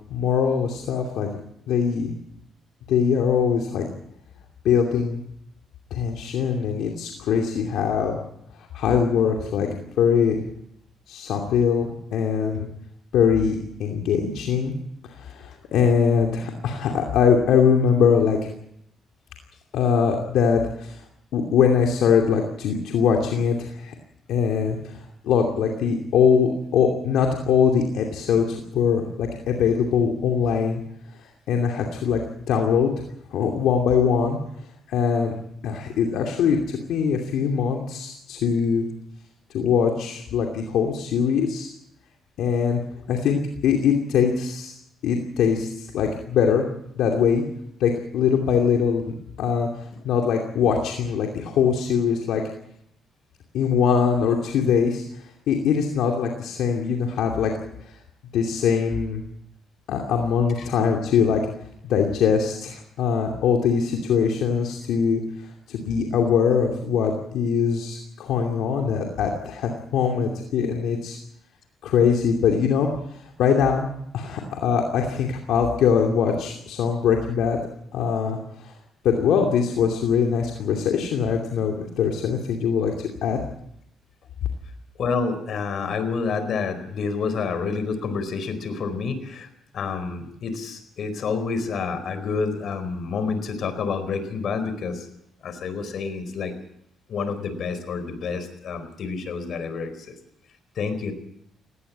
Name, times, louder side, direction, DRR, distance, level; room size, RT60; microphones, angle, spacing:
voice 1, 0.1-1.3 1.7-2.2 2.9-3.9 4.6-5.2 5.9-8.2 8.7-9.7 10.0-10.4 11.1-12.7 13.1-14.8 15.2-18.5 19.7-21.0 21.3-23.9 24.3-30.8 31.5-32.2 32.5-32.9 33.3-34.4 34.9-35.3 35.6-38.8 39.5-41.7 42.4-42.8 43.1-44.7 45.0-46.6 47.0-47.4 47.8-49.7 50.0-52.4 53.5-55.0 55.5-57.5 58.3-59.2 59.9-61.4 61.8-65.2 65.7-71.2 71.8-72.9 73.4-73.9 74.1-77.6 77.9-78.4 78.6-78.7 79.0-83.4, left 6 dB, 80° left, 2 dB, 2.6 m, -22 dB
voice 2, 85.0-89.5 89.7-95.1 95.4-96.5 97.1-100.1 100.7-101.1, left 5 dB, 65° left, 11 dB, 4.4 m, -28 dB
18.5 x 18.0 x 8.6 m, 0.74 s
cardioid pair, 90°, 0 cm